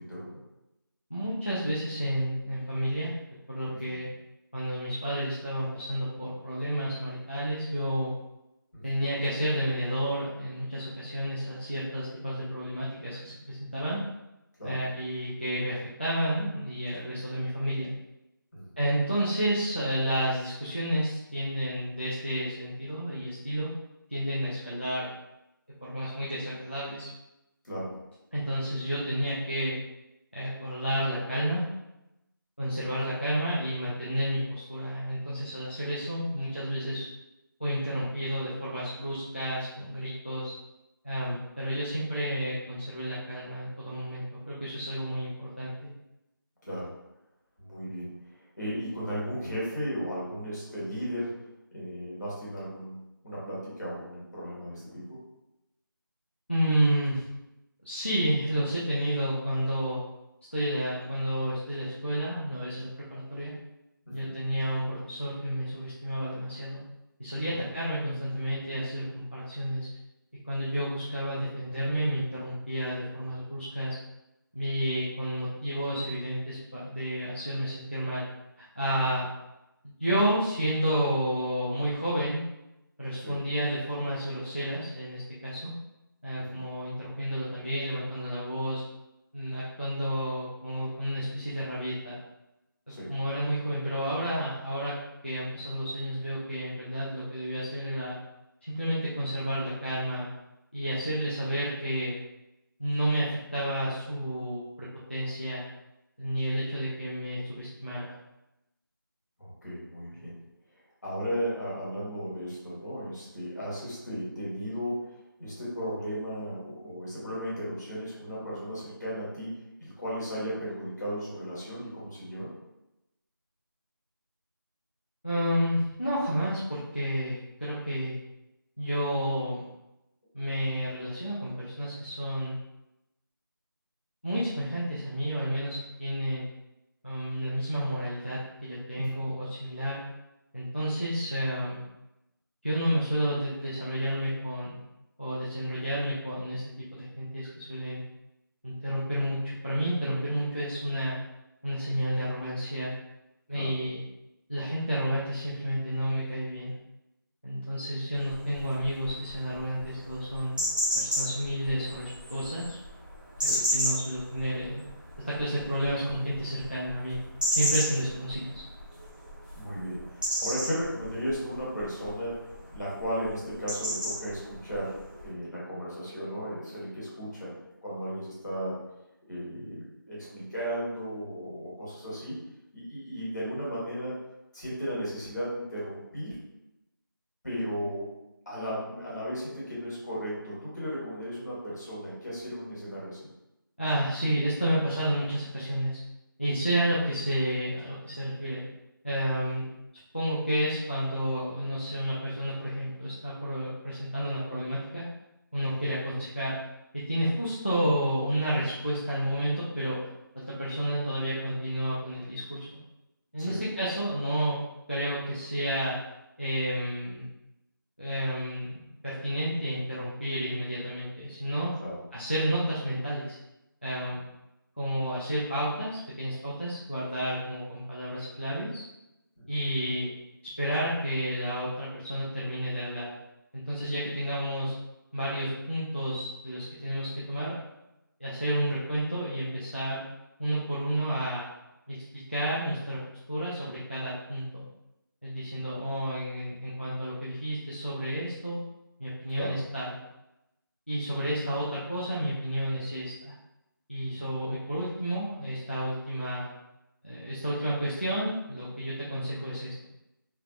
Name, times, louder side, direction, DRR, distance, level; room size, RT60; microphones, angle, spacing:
voice 1, 1.1-3.1 3.5-4.1 4.5-8.1 8.8-14.0 14.6-17.9 18.8-23.7 24.1-25.1 25.8-27.1 28.3-29.8 30.3-31.6 32.6-37.1 37.6-40.5 41.0-45.9 56.5-57.3 57.8-60.0 60.5-63.5 64.1-66.8 67.2-69.9 70.5-74.0 74.5-78.2 78.6-79.2 79.8-82.4 83.0-85.7 86.2-88.8 89.3-92.2 92.9-98.2 98.6-100.3 100.7-102.1 102.8-105.6 106.2-108.1 125.2-128.2 128.8-129.6 130.3-132.6 134.2-136.4 137.0-140.0 140.5-141.8 142.6-144.8 145.2-146.6 146.9-148.0 148.6-151.1 151.6-152.9 153.5-154.0 154.5-156.7 157.4-160.5 160.9-162.8 163.4-164.9 165.2-167.2 167.5-168.6 193.8-196.0 196.4-198.6 199.0-199.6 200.1-205.0 205.5-206.6 206.9-210.1 210.4-212.7 213.3-214.6 214.9-216.0 216.4-217.2 218.0-221.7 222.1-223.4 223.8-224.2 224.8-228.8 229.5-230.1 230.6-233.1 233.5-234.7 235.1-237.6 238.2-240.0 240.4-241.4 241.9-243.0 243.3-244.7 245.2-248.6 249.0-250.0 250.9-253.3 253.9-256.5 257.0-259.7, equal, 30° left, -7 dB, 0.4 m, -31 dB
voice 2, 3.7-4.0 8.7-8.8 14.6-14.8 18.5-18.7 27.6-27.9 46.6-46.9 47.6-48.1 48.6-51.4 51.7-53.0 53.2-55.2 64.0-64.3 83.2-83.3 86.4-86.6 92.9-93.1 109.4-110.4 111.0-115.1 115.4-122.5 139.0-139.1 153.5-153.7 163.4-163.6 169.6-175.0 175.2-177.5 177.8-178.8 179.3-182.4 182.7-184.2 184.5-186.4 187.4-188.1 188.4-193.2 205.6-205.9 213.4-213.6 221.8-222.0 224.1-224.2 229.4-229.5 249.3-249.6 254.0-254.3, equal, 50° left, -7 dB, 1.4 m, -35 dB
sound 1, 158.1-175.3, equal, 20° right, 0.7 m, -34 dB
3.3 x 2.1 x 2.3 m, 0.92 s
figure-of-eight pair, 180°, 12 cm